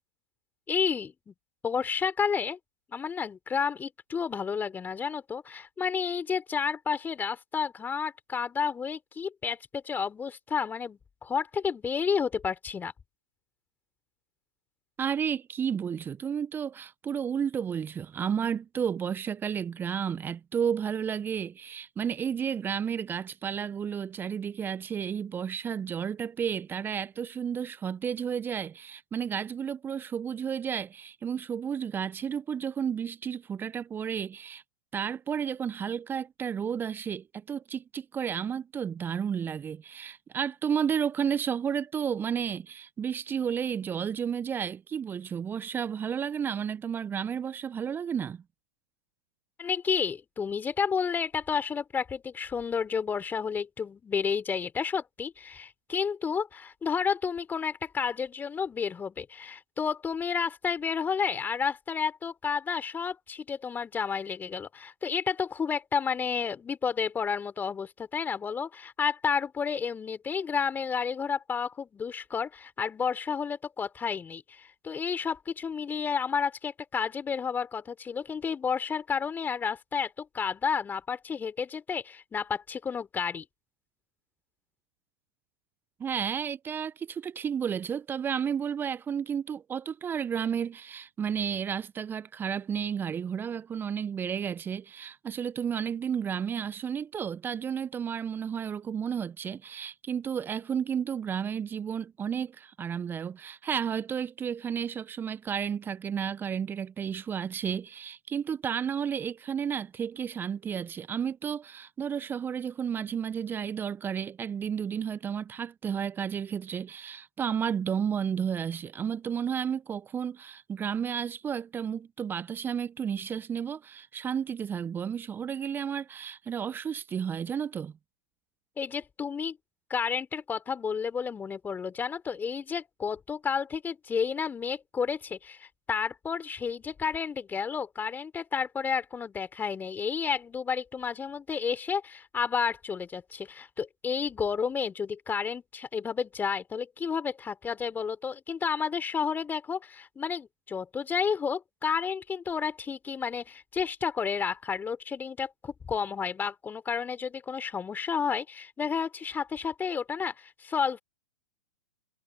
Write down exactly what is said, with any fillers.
এই বর্ষাকালে আমার না গ্রাম একটুও ভালো লাগে না, জানো তো। মানে এই যে চারপাশে রাস্তাঘাট কাদা হয়ে কি প্যাচপ্যাচে অবস্থা, মানে ঘর থেকে বেরই হতে পারছি না। আরে কি বলছো, তুমি তো পুরো উল্টো বলছো। আমার তো বর্ষাকালে গ্রাম এত ভালো লাগে। মানে এই যে গ্রামের গাছপালাগুলো চারিদিকে আছে, এই বর্ষার জলটা পেয়ে তারা এত সুন্দর সতেজ হয়ে যায়। মানে গাছগুলো পুরো সবুজ হয়ে যায়, এবং সবুজ গাছের উপর যখন বৃষ্টির ফোঁটাটা পড়ে, তারপরে যখন হালকা একটা রোদ আসে, এত চিকচিক করে, আমার তো দারুণ লাগে। আর তোমাদের ওখানে শহরে তো মানে বৃষ্টি হলেই জল জমে যায়। কি বলছো, বর্ষা ভালো লাগে না? মানে তোমার গ্রামের বর্ষা ভালো লাগে না? মানে কি, তুমি যেটা বললে এটা তো আসলে প্রাকৃতিক সৌন্দর্য, বর্ষা হলে একটু বেড়েই যায়, এটা সত্যি। কিন্তু ধরো তুমি কোনো একটা কাজের জন্য বের হবে, তো তুমি রাস্তায় বের হলে আর রাস্তার এত কাদা, সব ছিটে তোমার জামায় লেগে গেল। তো এটা তো খুব একটা মানে বিপদে পড়ার মতো অবস্থা, তাই না বলো? আর তার উপরে এমনিতেই গ্রামে গাড়ি ঘোড়া পাওয়া খুব দুষ্কর, আর বর্ষা হলে তো কথাই নেই। তো এই সব কিছু মিলিয়ে আমার আজকে একটা কাজে বের হবার কথা ছিল, কিন্তু এই বর্ষার কারণে আর রাস্তা এত কাদা, না পারছি হেঁটে যেতে, না পাচ্ছি কোনো গাড়ি। হ্যাঁ, এটা কিছুটা ঠিক বলেছো, তবে আমি বলবো এখন কিন্তু অতটা আর গ্রামের মানে রাস্তাঘাট খারাপ নেই, গাড়ি ঘোড়াও এখন অনেক বেড়ে গেছে। আসলে তুমি অনেক দিন গ্রামে আসোনি তো, তার জন্যই তোমার মনে হয় ওরকম মনে হচ্ছে। কিন্তু এখন কিন্তু গ্রামের জীবন অনেক আরামদায়ক। হ্যাঁ, হয়তো একটু এখানে সব সময় কারেন্ট থাকে না, কারেন্টের একটা ইস্যু আছে, কিন্তু তা না হলে এখানে না থেকে শান্তি আছে। আমি তো ধরো শহরে যখন মাঝে মাঝে যাই দরকারে, একদিন দুদিন হয়তো আমার থাকতে হয় কাজের ক্ষেত্রে, তো আমার দম বন্ধ হয়ে আসে। আমার তো মনে হয় আমি কখন গ্রামে আসবো, একটা মুক্ত বাতাসে আমি একটু নিঃশ্বাস নেব, শান্তিতে থাকবো। আমি শহরে গেলে আমার একটা অস্বস্তি হয়, জানো তো। এই যে তুমি কারেন্টের কথা বললে বলে মনে পড়লো, জানো তো, এই যে গতকাল থেকে যেই না মেঘ করেছে, তারপর সেই যে কারেন্ট গেল, কারেন্টে তারপরে আর কোনো দেখাই নেই। এই এক দুবার একটু মাঝে মধ্যে এসে আবার চলে যাচ্ছে। তো এই গরমে যদি কারেন্ট এভাবে যায় তাহলে কিভাবে থাকা যায় বলো তো? কিন্তু আমাদের শহরে দেখো, মানে যত যাই হোক কারেন্ট কিন্তু ওরা ঠিকই মানে চেষ্টা করে রাখার, লোডশেডিংটা খুব কম হয়, বা কোনো কারণে যদি কোনো সমস্যা হয় দেখা যাচ্ছে সাথে সাথে ওটা না সলভ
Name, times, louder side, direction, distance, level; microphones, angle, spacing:
voice 1, 0.7-1.3 1.6-2.6 2.9-12.9 49.6-83.4 128.8-129.6 129.9-161.0, left 6 dB, 15° left, 3.7 m, -31 dB
voice 2, 15.0-34.6 34.9-48.4 86.0-127.9, right 7 dB, 20° right, 1.0 m, -32 dB
figure-of-eight pair, 105°, 12 cm